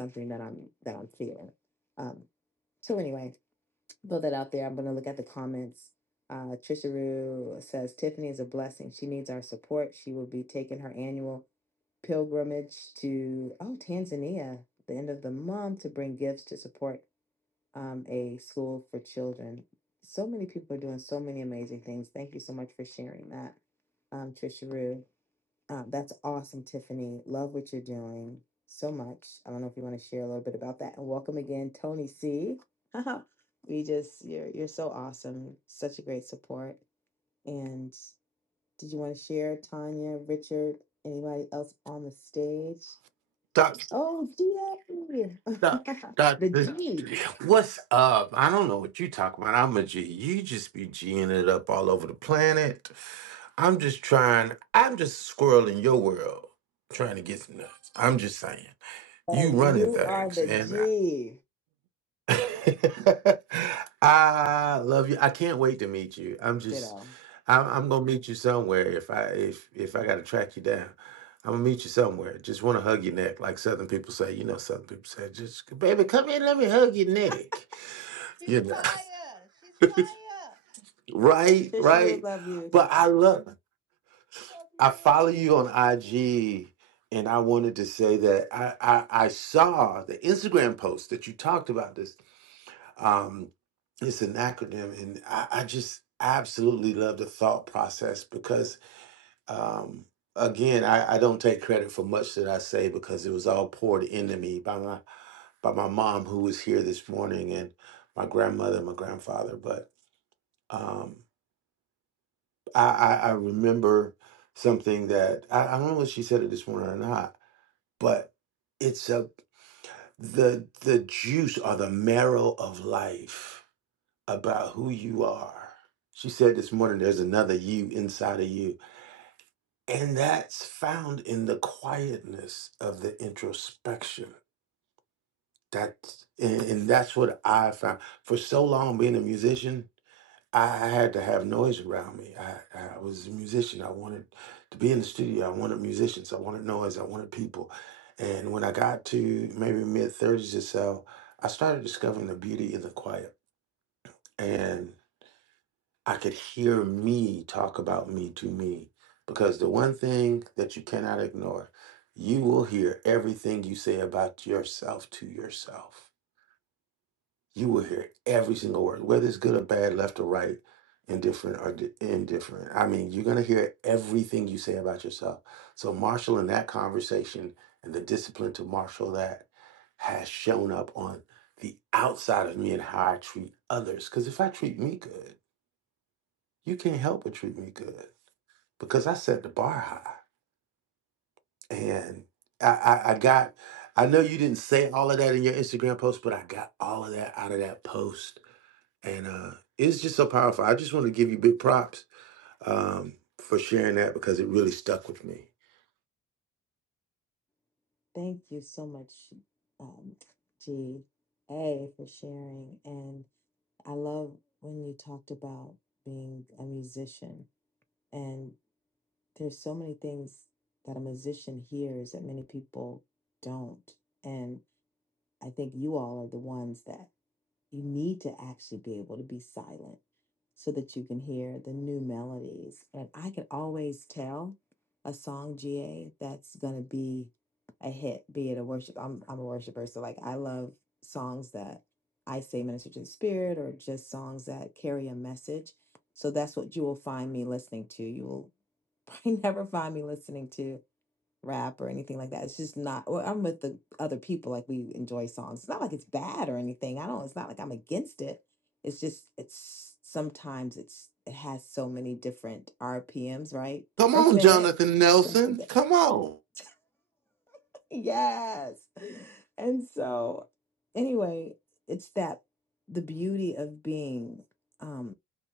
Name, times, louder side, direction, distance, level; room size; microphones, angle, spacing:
voice 1, 0.0-1.5 2.0-2.2 2.8-3.4 4.0-5.9 6.3-11.4 12.0-14.6 14.9-17.0 17.7-19.6 20.0-23.5 24.1-25.0 25.7-28.4 28.7-32.6 32.9-33.2 33.7-36.8 37.4-38.1 38.8-40.8 41.0-43.0 43.9-46.1 46.4-47.4 59.3-61.4 66.7-67.1 77.3-77.4 81.7-82.8 208.1-209.4 209.8-210.1 210.6-211.0 211.5-213.2 213.8-214.4 214.6-215.8 216.1-217.4 218.1-218.5 219.4-220.3 220.8-223.0 223.4-223.8 224.2-224.6 225.4-227.1 227.7-230.0 230.6-234.6 235.0-237.3 237.8-240.7 241.0-241.8 242.3-245.6 246.2-248.5 249.1-250.8 251.4-258.4 258.8-263.8 264.1-264.7 265.2-265.6 266.6-266.7 267.9-270.5 270.9-271.6 271.9-272.4 272.9-274.4 274.8-275.1, left 2 dB, 10° left, 0.3 m, -35 dB
voice 2, 43.5-43.9 45.6-45.8 46.2-46.7 47.0-56.4 56.9-60.1 60.5-60.7 62.3-66.9 67.5-77.4 78.0-79.0 79.8-80.1 81.1-82.2 82.7-83.5 84.3-86.7 87.1-92.1 92.5-93.5 94.0-99.1 99.5-100.0 100.4-109.8 110.7-111.2 112.7-114.1 114.6-117.3 118.0-118.3 118.8-119.3 119.8-123.6 124.3-125.7 126.2-129.3 129.9-134.3 135.7-139.8 140.5-153.3 154.4-154.9 156.1-158.9 159.3-165.9 167.6-170.6 171.1-177.5 177.8-179.4 180.0-181.2 181.6-185.3 186.7-188.1 188.8-190.2 191.7-192.2 192.6-198.3 199.0-203.1 203.4-205.4 264.0-266.4, right 10 dB, 90° right, 0.5 m, -26 dB
voice 3, 78.4-80.6 84.5-85.1, right 3 dB, 15° right, 0.9 m, -43 dB
2.7 x 2.3 x 2.5 m
cardioid pair, 90°, 30 cm